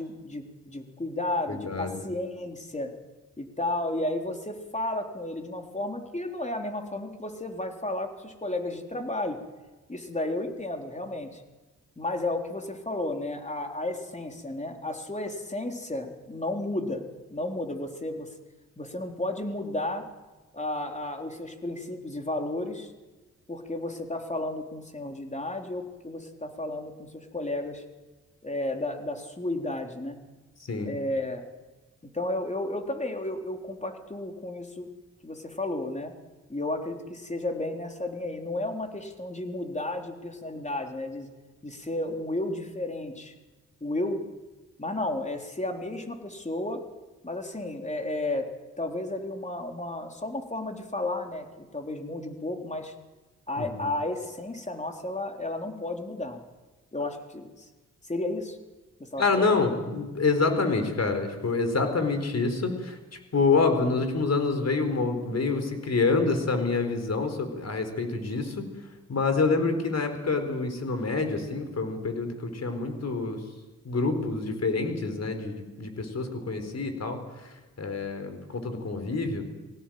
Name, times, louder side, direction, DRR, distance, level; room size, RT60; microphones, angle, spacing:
voice 1, 0.0-2.9 3.4-9.4 9.9-11.4 12.0-17.0 17.3-18.3 18.8-20.1 20.5-22.9 23.5-27.8 28.4-30.2 30.8-31.4 32.1-34.9 35.2-36.1 36.5-41.3 41.6-43.3 43.8-44.2 44.8-46.8 47.2-48.5 48.8-52.9 53.5-56.4 56.9-57.7 58.1-58.6 59.0-59.6, left 2 dB, 20° left, 3 dB, 3.9 m, -33 dB
voice 2, 1.5-2.0 30.7-30.9 53.6-53.9 59.2-63.0 63.3-68.6 69.1-73.4 73.8-79.4, left 4 dB, 50° left, 7 dB, 4.5 m, -27 dB
22.0 x 17.0 x 7.7 m, 1.2 s
supercardioid pair, 40°, 32 cm